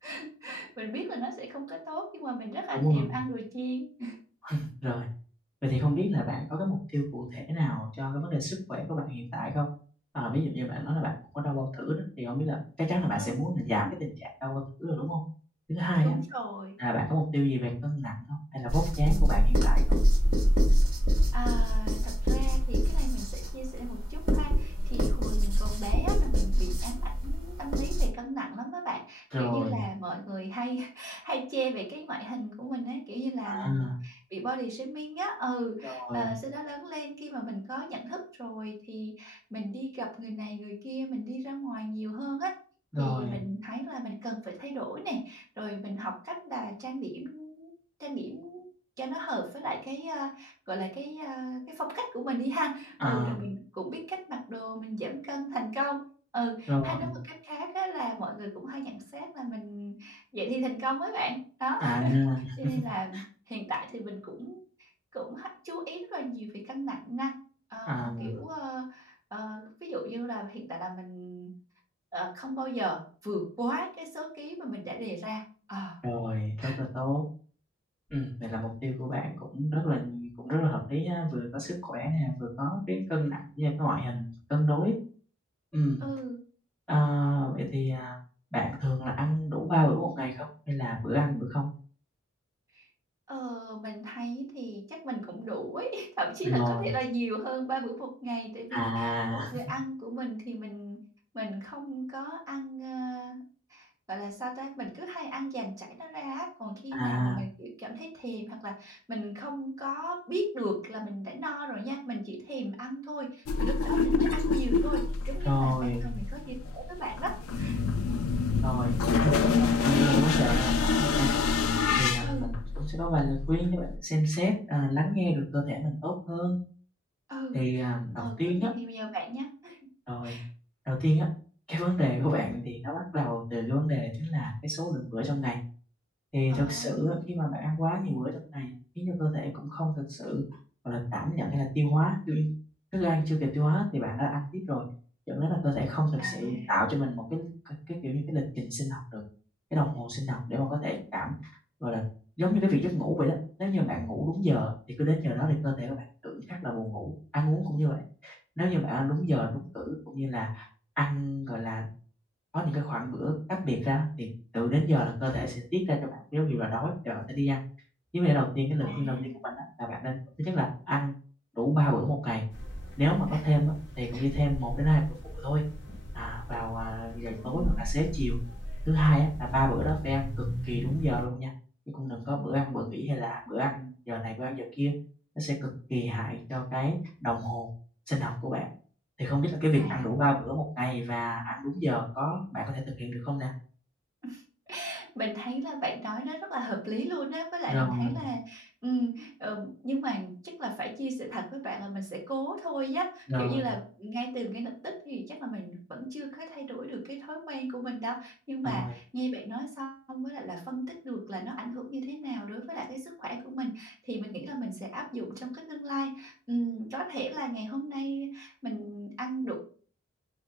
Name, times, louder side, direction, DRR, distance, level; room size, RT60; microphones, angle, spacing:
voice 1, 0.0-4.2 13.1-13.5 16.0-16.7 21.3-42.5 43.0-47.7 48.0-48.7 49.0-56.0 56.3-62.2 62.6-63.2 63.5-67.4 67.7-71.5 72.1-75.4 75.7-76.0 76.6-76.8 86.0-86.4 92.7-92.8 93.3-101.0 101.3-103.4 103.7-117.8 122.2-122.5 127.3-127.6 128.2-129.8 130.2-130.5 136.5-137.2 146.2-146.7 168.8-169.4 173.3-173.4 174.1-174.2 177.3-177.9 189.8-190.1 194.2-194.4 194.7-219.6, right 1 dB, 15° right, -4 dB, 1.3 m, -36 dB
voice 2, 2.7-3.1 4.4-5.1 5.6-9.7 10.1-15.2 15.7-16.2 16.8-20.0 29.3-29.8 33.4-34.0 35.8-36.4 42.9-43.3 53.0-53.3 56.7-57.1 61.8-62.5 63.1-63.2 67.9-68.4 76.0-77.2 78.1-84.9 85.7-86.0 86.9-88.2 88.5-91.7 96.4-96.9 98.7-99.5 106.9-107.4 115.4-116.1 118.6-121.3 122.0-126.6 127.5-128.7 130.1-130.4 130.9-131.3 131.7-135.6 136.3-140.4 140.8-142.5 142.9-144.8 145.3-147.5 147.9-149.2 149.7-151.5 151.8-152.0 152.4-154.7 155.0-155.9 156.2-160.7 161.0-161.8 162.5-164.3 164.5-167.6 168.1-169.2 169.4-171.2 171.5-172.4 173.0-175.6 176.1-178.4 178.9-181.5 181.9-184.9 185.4-187.7 188.1-188.7 189.2-193.5 197.7-198.1 203.3-203.7 208.6-208.9, equal, 5° left, -9 dB, 1.9 m, -29 dB
marker on whiteboard, 18.7-28.1, equal, 45° right, 1.0 m, -25 dB
sound 1, 113.5-124.0, left 4 dB, 90° left, 0.3 m, -27 dB
sound 2, 172.5-181.3, equal, 55° left, 0.9 m, -36 dB
3.5 x 2.4 x 3.8 m, 0.39 s
head